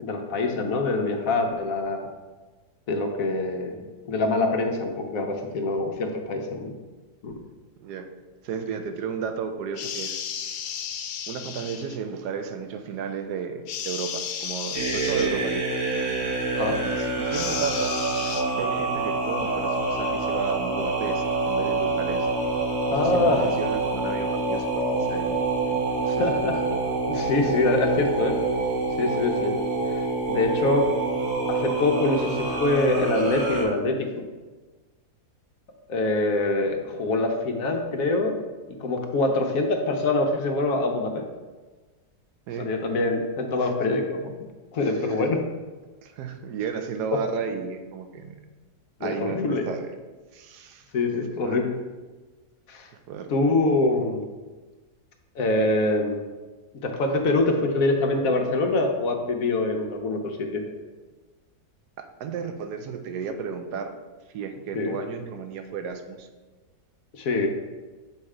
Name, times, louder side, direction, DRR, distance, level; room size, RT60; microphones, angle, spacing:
voice 1, 0.0-2.0 2.9-3.8 4.0-6.7 7.2-7.3 16.5-16.8 22.9-23.5 26.2-26.8 27.0-28.4 29.0-29.5 29.9-30.9 31.5-34.3 35.9-38.3 38.8-41.2 42.6-44.3 44.7-45.4 49.0-49.6 50.9-51.7 52.7-52.9 53.3-54.3 55.4-56.2 56.8-60.6 64.7-64.9 67.1-67.5, left 2 dB, 65° left, 3 dB, 1.1 m, -24 dB
voice 2, 8.4-10.2 11.3-15.6 16.8-18.0 18.6-22.3 22.9-25.3 26.0-26.2 42.5-43.0 43.6-43.7 44.8-45.0 46.0-48.4 49.0-49.9 50.3-50.9 51.4-51.6 53.1-53.3 62.0-63.9 64.3-66.3, right 6 dB, 80° right, 6 dB, 1.2 m, -33 dB
sound 1, 9.7-12.0 13.7-15.3 17.3-18.4, left 8 dB, 85° left, 1.2 m, -33 dB
sound 2, 14.7-33.6, right 3 dB, 50° right, 1.5 m, -26 dB
7.0 x 3.2 x 4.8 m, 1.3 s
omnidirectional pair, 1.7 m